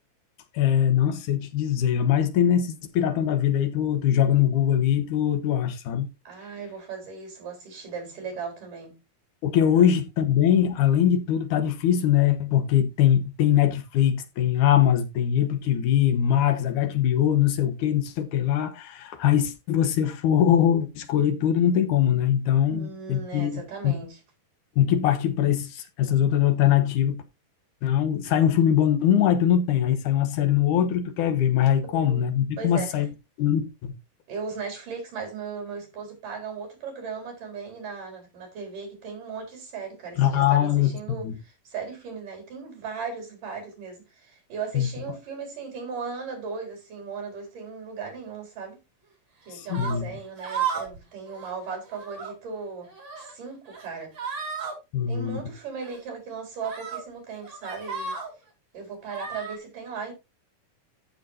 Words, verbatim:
É, não sei te dizer, mas tem nesses piratão da vida aí, tu, tu joga no Google ali e tu, tu acha, sabe? Ah, eu vou fazer isso, vou assistir, deve ser legal também. Porque hoje também, além de tudo, tá difícil, né? Porque tem, tem Netflix, tem Amazon, tem Apple T V, Max, H B O, não sei o que, não sei o que lá. Aí, se você for escolher tudo, não tem como, né? Então, tem Hum, é, que, exatamente. tem que partir para essas outras alternativas. Não, sai um filme bom num, aí tu não tem. Aí sai uma série no outro, tu quer ver. Mas aí como, né? Não tem Pois como é, sair. eu uso Netflix, mas meu, meu esposo paga um outro programa também na, na T V que tem um monte de série, cara. Esse dia eu estava Ah, assistindo série e filme, né? E tem vários, vários mesmo. Eu assisti um filme assim, tem Moana dois assim, Moana dois tem em lugar nenhum, sabe? Que, que é um desenho, né? Tem o Malvado Favorito cinco cara. Tem muito sim. filme ali que ela que lançou há pouquíssimo tempo, sabe? E eu vou parar pra ver se tem lá.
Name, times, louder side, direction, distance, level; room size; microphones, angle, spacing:
voice 1, 0.5-6.1 9.4-23.5 23.8-23.9 24.8-27.2 27.8-33.1 33.4-33.9 40.2-41.3 44.7-44.9 49.5-50.1 54.9-55.4, left 10 dB, 70° left, 2.6 m, -22 dB
voice 2, 6.3-9.0 9.7-9.9 22.7-24.2 31.8-32.2 32.6-32.9 34.3-48.8 49.4-52.9 53.2-54.1 55.1-58.1 58.7-60.1, right 5 dB, 70° right, 5.7 m, -37 dB
sound 1, 49.7-50.0 50.4-51.0 51.3-51.5 51.9-52.3 52.8-53.3 53.7-53.9 54.1-54.7 55.8-56.0 56.6-57.0 57.4-58.3 59.1-59.6, right 6 dB, 35° right, 3.2 m, -33 dB
14.5 x 6.8 x 2.8 m
omnidirectional pair, 3.9 m